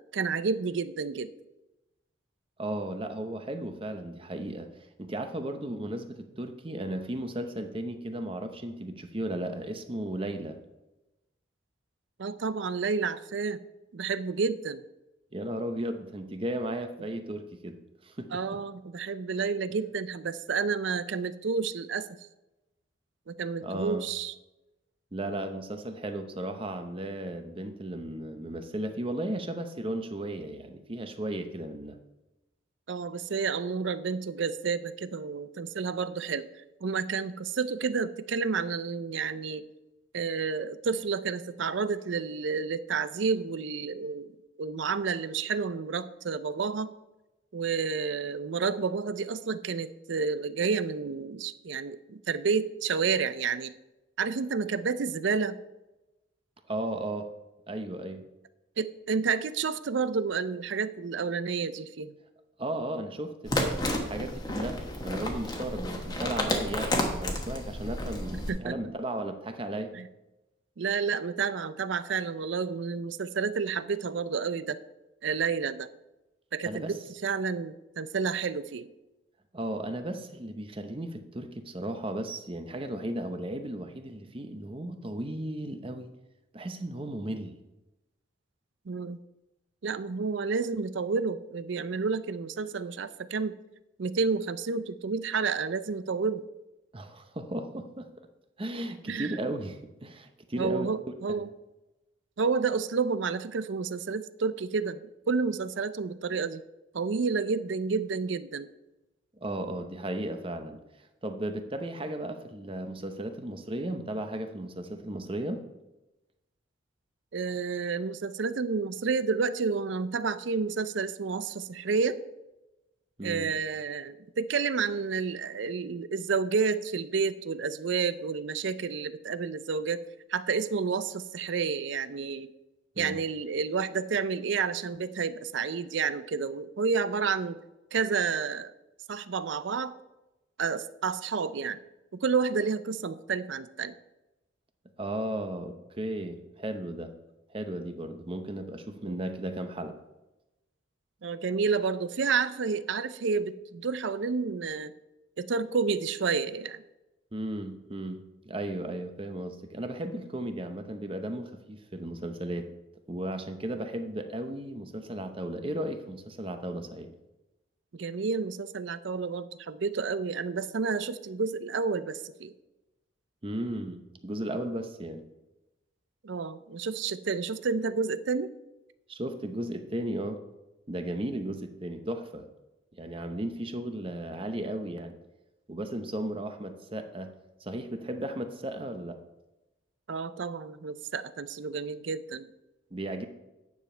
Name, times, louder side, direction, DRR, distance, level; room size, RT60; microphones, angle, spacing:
voice 1, 0.1-1.3 12.2-13.6 13.9-14.8 17.0-17.1 18.3-22.1 23.3-24.3 32.9-36.5 36.8-39.6 40.1-44.3 44.6-46.9 47.5-53.7 54.2-55.6 58.8-62.1 68.5-68.8 69.9-70.1 70.8-74.8 75.2-75.9 76.5-78.9 88.9-89.2 89.8-93.6 94.0-96.5 99.1-99.3 100.6-101.5 102.4-106.6 106.9-108.7 117.3-122.2 123.2-130.0 130.3-132.5 133.0-137.6 137.9-138.7 139.1-139.9 140.6-141.8 142.1-143.9 149.0-149.2 151.2-154.9 155.4-156.8 168.0-172.5 176.2-178.5 190.1-192.5, right 5 dB, 70° right, 15 dB, 0.5 m, -30 dB
voice 2, 2.6-4.7 5.0-10.6 15.3-17.8 18.0-18.6 23.6-24.1 25.1-32.0 56.7-57.3 57.7-58.2 62.6-69.9 76.6-77.0 79.5-86.1 86.5-87.6 96.9-98.1 98.6-100.9 101.3-101.4 109.4-110.8 111.2-115.6 123.2-123.5 133.0-133.2 145.0-147.1 147.5-150.0 157.3-162.7 163.1-167.1 173.4-175.2 179.1-180.4 180.9-182.5 182.9-185.2 185.7-187.3 187.6-189.2 192.9-193.3, right 1 dB, 30° right, 7 dB, 0.7 m, -35 dB
sound 1, 63.4-68.5, left 1 dB, 20° left, 1.1 m, -31 dB
9.6 x 7.1 x 4.4 m, 0.98 s
head